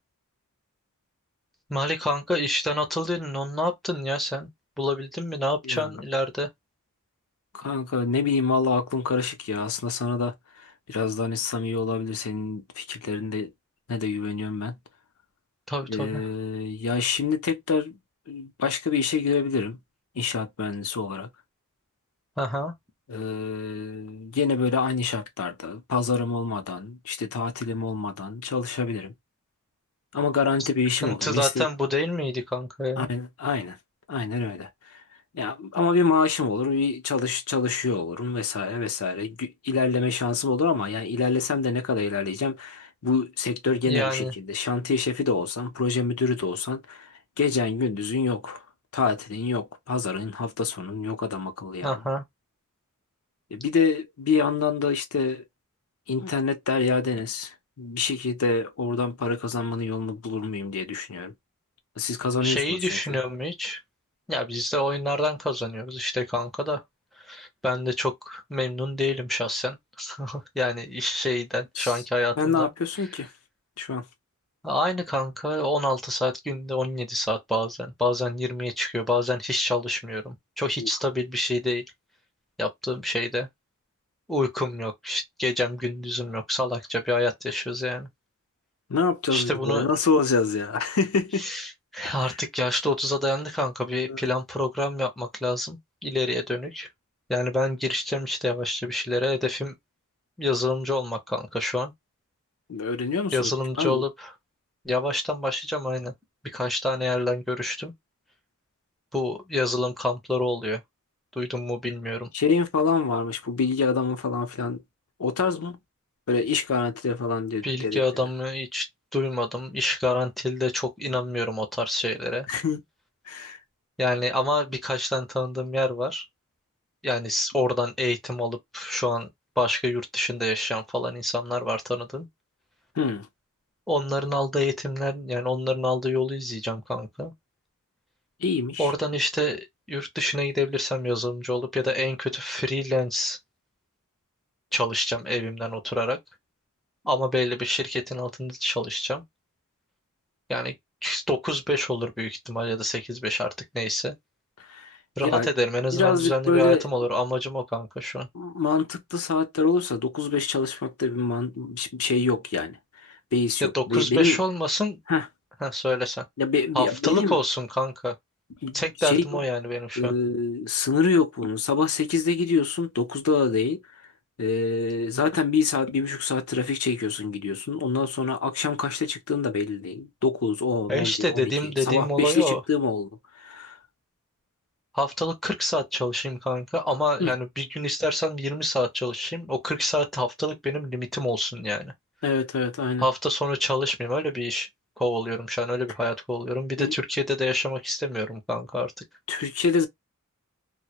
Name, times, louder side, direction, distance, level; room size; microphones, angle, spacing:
voice 1, 1.7-4.5 4.8-6.5 15.7-16.2 22.4-22.7 30.6-30.7 31.0-33.1 43.9-44.3 51.8-52.2 62.4-63.8 64.3-66.8 67.3-72.7 74.6-81.8 82.6-83.5 84.3-88.1 89.3-89.9 91.4-96.9 97.3-99.7 100.4-101.9 103.3-104.3 104.8-106.1 106.4-107.9 109.1-110.8 111.4-112.3 117.6-118.9 119.1-122.5 124.0-126.2 127.0-129.3 129.6-132.3 133.9-137.3 138.8-143.4 144.7-146.2 147.0-149.2 150.5-150.7 151.0-154.1 155.2-158.3 163.6-165.0 165.6-166.2 166.7-168.1 168.7-170.1 180.9-182.6 184.9-191.9 193.0-194.7 195.0-198.9, left 1 dB, ahead, 0.5 m, -27 dB
voice 2, 7.5-10.3 10.9-13.5 13.9-14.8 15.9-18.0 18.3-19.8 20.2-21.3 23.1-29.1 30.1-31.7 33.0-33.8 34.1-34.7 35.3-47.1 47.4-48.6 48.9-52.0 53.5-55.4 56.1-61.3 62.0-63.2 71.8-71.9 72.4-73.3 73.8-74.0 80.8-80.9 88.9-91.5 92.2-92.3 94.1-94.3 102.7-103.5 103.8-104.0 112.3-114.8 115.2-115.8 116.3-118.0 122.5-122.8 123.3-123.6 133.0-133.3 138.4-138.9 154.7-154.9 155.2-155.5 155.9-156.8 158.3-162.8 163.3-164.4 165.1-165.2 166.4-167.4 168.6-169.2 170.0-173.8 174.4-181.5 181.9-183.1 183.4-183.8 187.2-187.3 192.2-193.0 196.8-196.9 199.3-199.9, left 5 dB, 75° left, 0.5 m, -26 dB
2.1 x 2.1 x 2.8 m
head